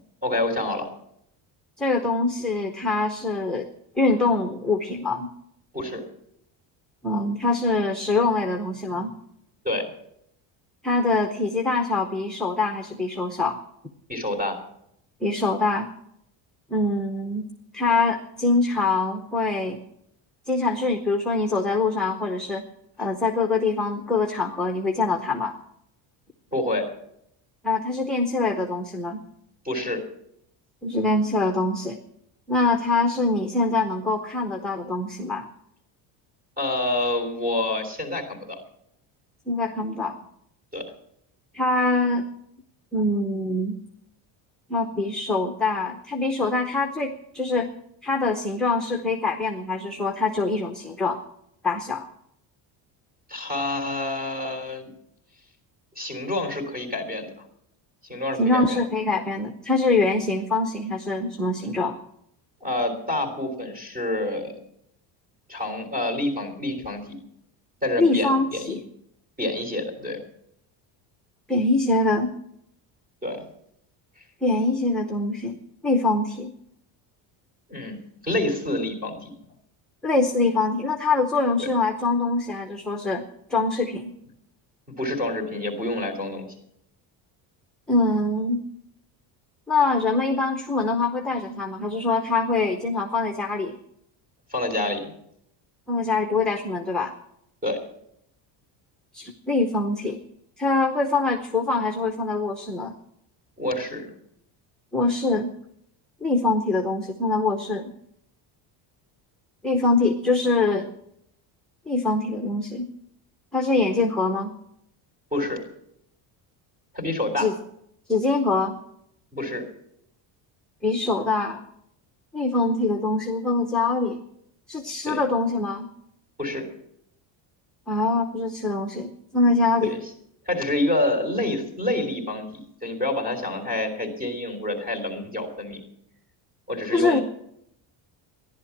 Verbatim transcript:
OK，我想好了。这个东西它是运动物品吗？不是。嗯，它是实用类的东西吗？对。它的体积大小比手大还是比手小？比手大。比手大。嗯，它经常会，经常就是比如说你走在路上，或者是呃在各个地方、各个场合，你会见到它吗？不会。啊，它是电器类的东西吗？不是。不是电器类的东西。那它是你现在能够看得到的东西吗？呃，我现在看不到。现在看不到。对。它，嗯，它比手大，它比手大，它最就是它的形状是可以改变的，还是说它只有一种形状大小？它形状是可以改变的，形状是可形状是以改变的。可以改变的，它是圆形、方形还是什么形状？呃，大部分是长呃立方立方体，但是立方扁扁一体，扁一些的，对扁一些的，对。扁一些的东西，立方体，嗯，类似立方体。类似立方体。那它的作用是对，用来装东西，还是说是装饰品？不是装饰品，也不用来装东西。嗯，那人们一般出门的话会带着它吗？还是说它会经常放在家里？放在家里。放在家里不会带出门，对吧？对。立方体，它会放在厨房还是会放在卧室呢？卧室。卧室，立方体的东西放在卧室，立方体就是立方体的东西，它是眼镜盒吗？不是。它比手纸大。纸巾盒不是。比手大，立方体的东西放在家里，是吃的对。东西吗？不是。啊，不是吃的东西，放在家对，里。它只是一个类类立方体，所以你不要把它想的太太坚硬或者太棱角分明。我只是用，就是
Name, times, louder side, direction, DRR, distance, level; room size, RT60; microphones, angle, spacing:
voice 1, 0.2-0.9 5.7-6.0 9.6-9.9 14.1-14.6 26.5-26.9 29.6-30.0 36.6-38.6 40.7-40.8 53.3-54.9 56.0-57.3 58.1-58.8 62.6-64.5 65.5-67.0 67.8-68.8 69.4-70.2 73.2-73.4 77.7-78.0 78.2-79.3 81.6-81.7 85.0-86.5 94.5-95.1 97.6-97.8 103.6-104.1 115.3-115.6 116.9-117.5 119.3-119.6 125.1-125.3 126.4-126.7 129.8-130.0 130.5-135.8 136.7-137.2, left 1 dB, 20° right, 2 dB, 3.7 m, -27 dB
voice 2, 1.8-3.7 4.0-5.3 7.0-9.1 10.8-13.6 15.2-15.9 16.7-17.4 17.7-19.8 20.5-22.6 23.0-25.5 27.6-29.2 30.8-32.0 32.5-35.5 39.5-40.2 41.5-42.3 42.9-43.8 44.7-47.7 48.0-51.2 51.6-52.1 58.4-62.0 68.0-68.8 71.5-72.3 74.4-75.6 75.8-76.5 80.0-83.2 83.5-84.1 87.9-88.6 89.7-93.8 95.9-97.1 99.1-100.2 100.6-102.9 104.9-105.5 106.2-107.9 109.6-110.9 111.9-112.9 113.5-114.5 117.4-117.5 118.1-118.8 120.8-121.6 122.3-124.2 124.7-125.9 127.9-129.9 136.9-137.2, left 3 dB, ahead, 3 dB, 0.7 m, -24 dB
14.5 x 11.0 x 7.2 m, 0.74 s
cardioid pair, 170°, 46 cm